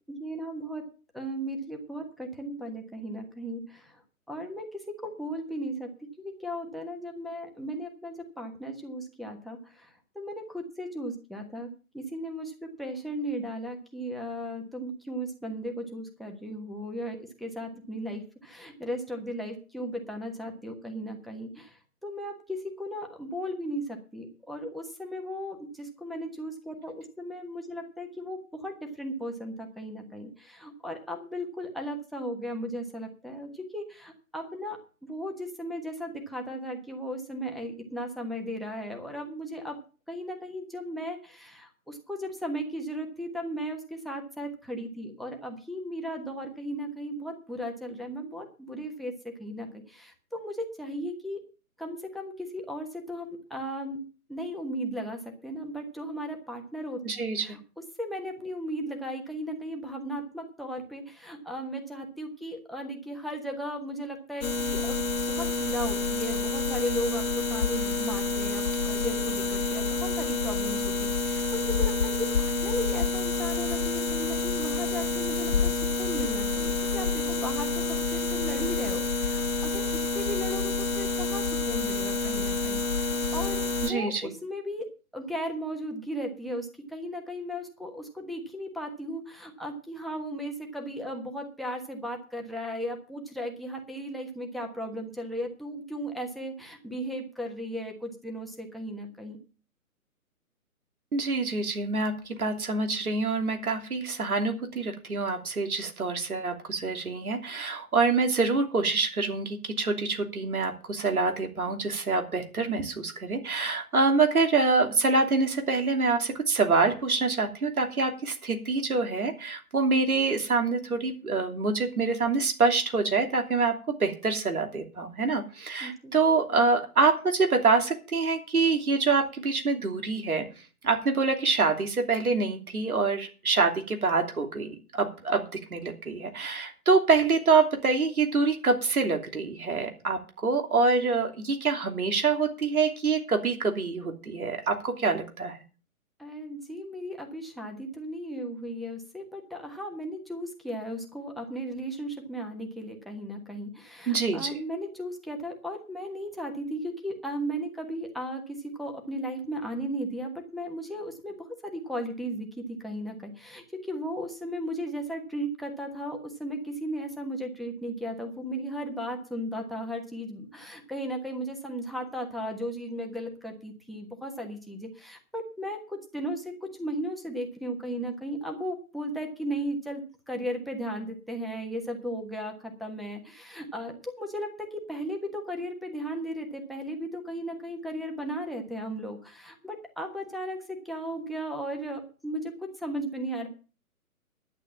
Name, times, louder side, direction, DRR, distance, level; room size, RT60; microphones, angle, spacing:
voice 1, 0.1-0.8 1.1-4.0 4.3-11.7 11.9-34.8 35.1-39.8 40.1-49.1 49.4-51.4 51.8-54.0 54.3-57.0 57.4-57.6 58.0-65.0 65.3-84.9 85.1-99.4 125.8-126.1 146.2-180.0 180.3-192.5 192.8-193.5, equal, ahead, 4 dB, 1.3 m, -36 dB
voice 2, 57.0-57.6 83.8-84.3 101.1-130.5 130.8-145.6 154.1-154.5, right 4 dB, 75° right, 4 dB, 3.0 m, -26 dB
sound 1, 64.4-83.9, left 3 dB, 65° left, 2.0 m, -28 dB
11.5 x 7.8 x 7.1 m, 0.35 s
figure-of-eight pair, 140°, 44 cm